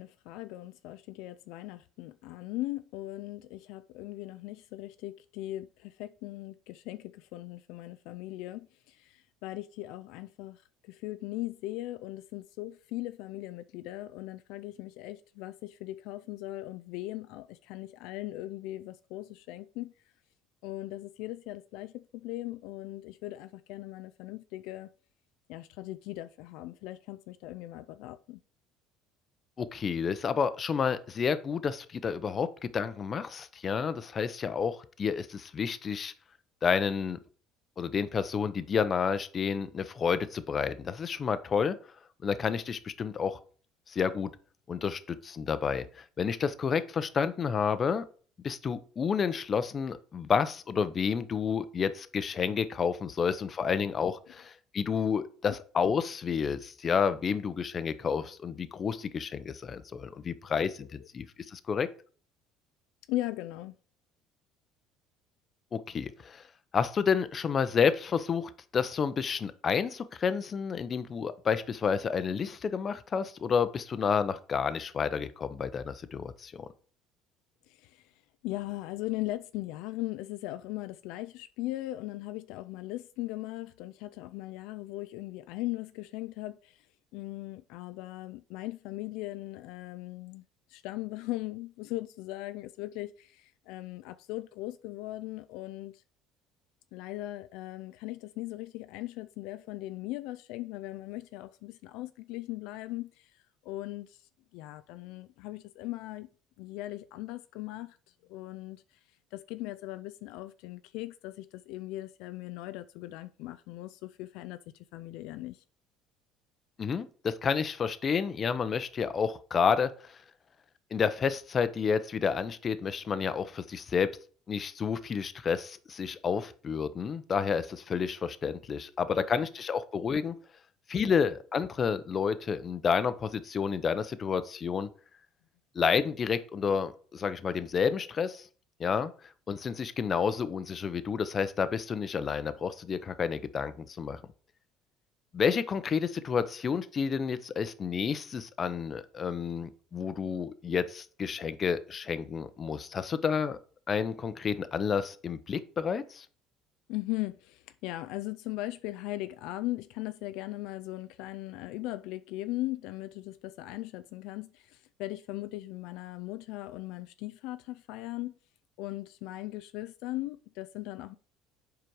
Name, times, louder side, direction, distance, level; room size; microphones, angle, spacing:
voice 1, 0.0-19.9 20.6-24.9 25.5-28.4 61.0-61.1 63.1-63.7 77.7-78.1 78.4-86.9 87.1-90.4 90.7-95.9 96.9-103.4 103.6-104.2 104.5-106.3 106.6-108.0 108.3-108.8 109.3-115.6 156.9-168.3 168.8-171.1, left 17 dB, 80° left, 0.4 m, -39 dB
voice 2, 29.6-36.1 36.6-37.2 37.8-41.8 42.2-43.4 43.9-44.3 44.7-48.0 48.4-61.9 65.7-66.4 66.7-76.7 116.8-120.2 120.9-124.1 124.5-130.3 130.9-134.9 135.7-138.5 138.8-139.1 139.5-144.2 145.3-153.6 153.9-156.3, left 6 dB, 35° left, 0.7 m, -30 dB
7.7 x 5.1 x 4.7 m
cardioid pair, 110°, 0 cm